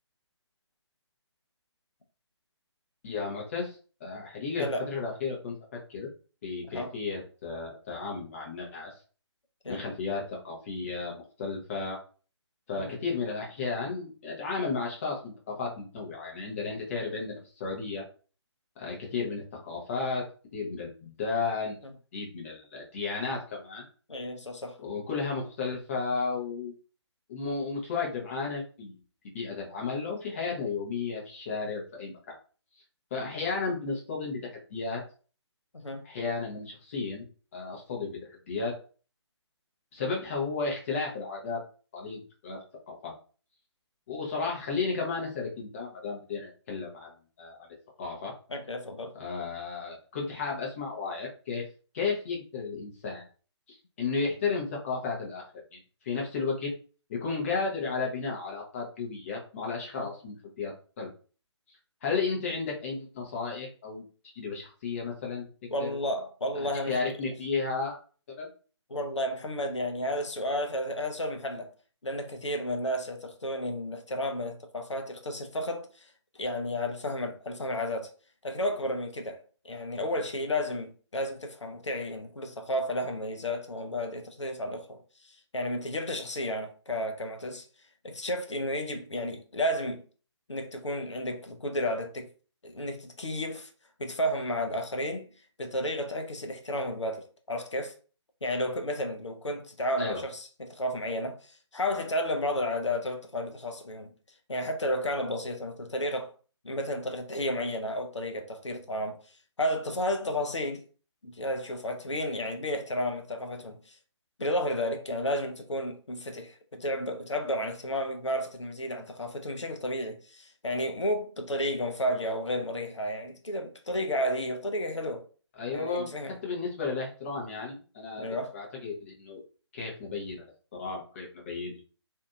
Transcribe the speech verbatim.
يا معتز، آه، حقيقة هلا. الفترة الأخيرة كنت أفكر في أها. كيفية آه، التعامل مع الناس من أوكي. خلفيات ثقافية مختلفة. اهم. فكثير من الأحيان أتعامل مع أشخاص من ثقافات متنوعة، يعني عندنا، أنت تعرف، عندنا في السعودية آه، الكثير من الثقافات، الكثير من البلدان، نعم. الكثير من الديانات كمان، إيه صح صح. وكلها مختلفة و- وم- ومتواجدة معانا في في بيئة العمل أو في حياتنا اليومية في الشارع وفي أي مكان. فأحيانا بنصطدم بتحديات. اهم. احيانا انا شخصيا آه، اصطدم بتحديات سببها هو اختلاف العادات والتقاليد واختلاف الثقافات. وصراحه خليني كمان اسالك انت، ما دام بدينا نتكلم عن آه، عن الثقافه. أوكي تفضل. آه كنت حاب اسمع رايك، كيف كيف يقدر الانسان انه يحترم ثقافات الاخرين في نفس الوقت يكون قادر على بناء علاقات قويه مع الاشخاص من خلفيات مختلفه؟ هل انت عندك اي نصائح او تجربه شخصيه مثلا تقدر والله آه، والله تشاركني مخي. فيها مثلا؟ والله يا محمد، يعني هذا السؤال هذا سؤال محلى. لأن كثير من الناس يعتقدون أن الاحترام بين الثقافات يقتصر فقط يعني على الفهم على الفهم العادات. لكن هو أكبر من كذا. يعني أول شيء لازم لازم تفهم وتعي أن كل ثقافة لها مميزات ومبادئ تختلف عن الأخرى. يعني من تجربتي الشخصية أنا ك- كمعتز، اكتشفت إنه يجب يعني لازم إنك تكون عندك القدرة على التك... إنك تتكيف وتتفاهم مع الآخرين بطريقة تعكس الاحترام البادئ. عرفت كيف؟ يعني لو ك- مثلا لو كنت تتعامل مع ايوه. شخص من ثقافة معينة، حاول تتعلم بعض العادات أو التقاليد الخاصة بهم. يعني حتى لو كانت بسيطة، مثل طريقة مثلا طريقة تحية معينة أو طريقة تحضير طعام. هذا التف... هذه التفاصيل هذه تشوفها تبين يعني تبين احترام من ثقافتهم. بالإضافة لذلك يعني لازم تكون منفتح وتعبر, وتعبر عن اهتمامك بمعرفة المزيد عن ثقافتهم بشكل طبيعي. يعني مو بطريقة مفاجئة أو غير مريحة، يعني كذا بطريقة عادية بطريقة حلوة. يعني أنت ايوه، فاهم؟ حتى بالنسبه للاحترام، يعني انا بت- أيوه. بعتقد انه كيف نبين الاحترام وكيف نبين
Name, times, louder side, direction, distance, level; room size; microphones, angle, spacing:
voice 1, 3.0-6.1 6.4-8.9 9.7-12.0 12.7-18.0 18.8-20.3 20.5-21.8 22.1-23.9 24.8-26.7 27.3-29.0 29.3-32.4 33.1-35.0 36.0-37.2 37.5-38.8 39.9-41.6 41.9-42.6 42.9-43.1 44.1-47.1 47.4-47.7 48.0-48.3 49.1-51.7 51.9-53.2 53.7-55.4 55.7-55.8 56.0-56.7 57.1-61.1 62.0-64.0 64.3-65.9 66.5-68.0 68.3-68.5 100.0-100.2 125.6-128.3 128.5-129.4 129.7-130.5 130.7-131.8, left 4 dB, 30° left, 0.8 m, -33 dB
voice 2, 24.1-24.8 35.7-36.0 48.5-49.2 60.0-60.1 65.7-67.0 68.9-71.7 72.0-78.1 78.4-87.6 88.0-90.0 90.5-92.3 92.6-93.7 94.0-95.3 95.6-98.0 98.4-104.1 104.5-106.3 106.6-109.2 109.6-110.8 111.2-114.0 114.4-125.3 125.7-126.4 128.2-128.6, left 1 dB, 80° left, 0.6 m, -32 dB
2.7 x 2.5 x 2.3 m
figure-of-eight pair, 145°, 15 cm